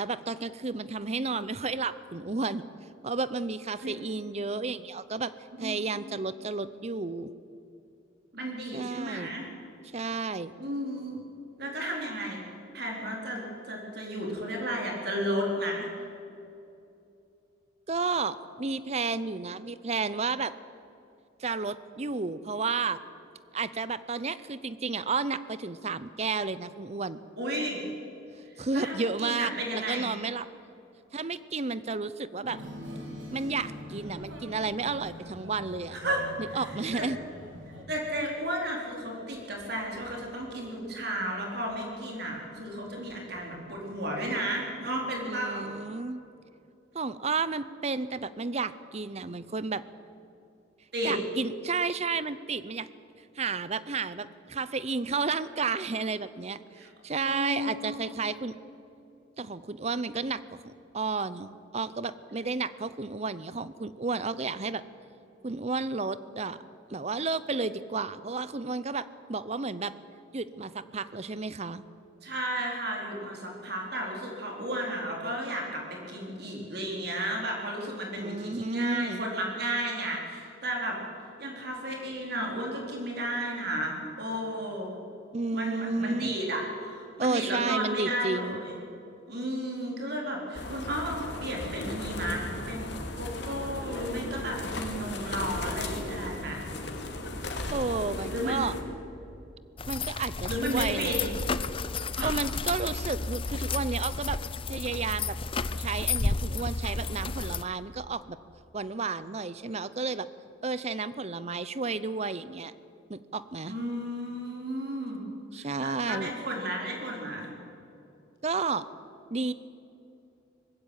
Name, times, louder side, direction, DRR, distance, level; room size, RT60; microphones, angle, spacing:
voice 1, 0.0-2.6 3.0-5.3 5.6-7.3 8.7-9.3 9.9-10.5 17.9-20.5 21.4-23.0 23.5-27.2 28.6-29.5 29.9-30.5 31.1-32.6 33.3-36.0 36.4-37.2 45.3-46.2 46.9-49.8 51.0-52.9 53.4-58.6 59.4-64.8 65.4-66.6 66.9-69.9 70.3-71.8 78.2-79.2 85.3-86.4 87.2-88.6 97.7-98.7 99.9-101.2 102.2-104.4 104.7-105.4 105.8-108.4 108.7-110.3 110.6-112.7 113.1-113.7 115.5-116.3 118.4-118.8 119.3-119.5, right 4 dB, 35° right, 16 dB, 0.7 m, -32 dB
voice 2, 5.6-6.1 8.3-9.5 10.6-11.2 11.6-12.4 12.7-15.9 27.4-27.8 28.7-30.1 35.9-37.0 37.9-45.7 50.9-51.1 56.8-56.9 57.2-58.1 72.2-81.0 81.4-84.9 85.5-88.8 89.3-92.9 93.2-96.6 98.3-98.6 100.5-101.3 102.2-102.3 113.7-115.2 115.6-117.5, right 1 dB, 55° right, 0 dB, 4.5 m, -33 dB
sound 1, 32.5-37.8, equal, 85° right, 3.8 m, -43 dB
sound 2, 90.5-98.8, left 2 dB, 60° left, 2.7 m, -36 dB
sound 3, 99.8-107.6, left 4 dB, 30° left, 0.6 m, -32 dB
20.0 x 15.5 x 9.3 m, 2.7 s
head